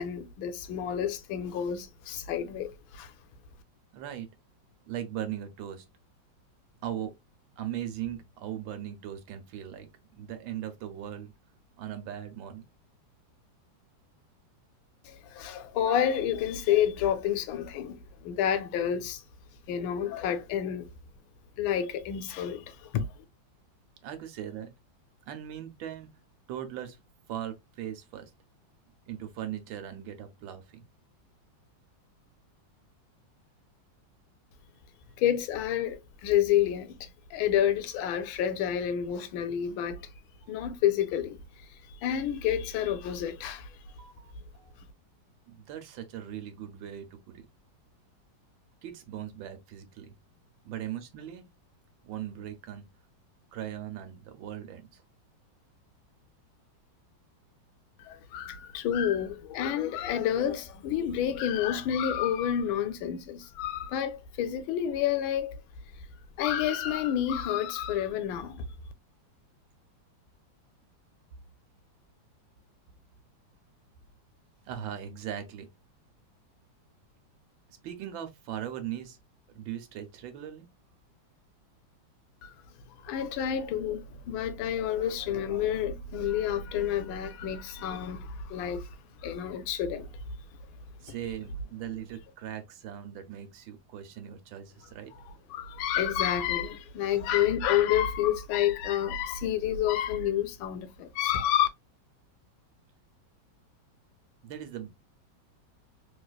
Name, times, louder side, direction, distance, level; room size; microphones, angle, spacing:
voice 1, 0.0-3.1 15.3-19.2 19.7-20.9 21.6-23.0 35.2-37.0 37.3-40.0 40.5-41.4 42.0-43.7 58.0-65.6 66.4-68.7 82.4-82.5 83.0-88.9 89.2-90.1 95.5-101.7, left 10 dB, 90° left, 1.4 m, -29 dB
voice 2, 3.9-4.3 4.9-5.8 6.8-7.1 7.6-9.9 10.2-11.3 11.8-12.6 24.0-24.7 25.3-26.1 26.5-27.0 27.3-28.3 29.1-30.9 40.4-40.5 44.0-44.7 45.5-47.4 48.8-50.1 50.6-51.4 52.0-52.8 53.5-55.0 74.7-75.7 77.8-79.2 79.5-80.7 91.0-95.2 97.1-97.2 104.4-104.9, right 10 dB, 80° right, 1.5 m, -39 dB
3.3 x 3.2 x 2.3 m
omnidirectional pair, 2.1 m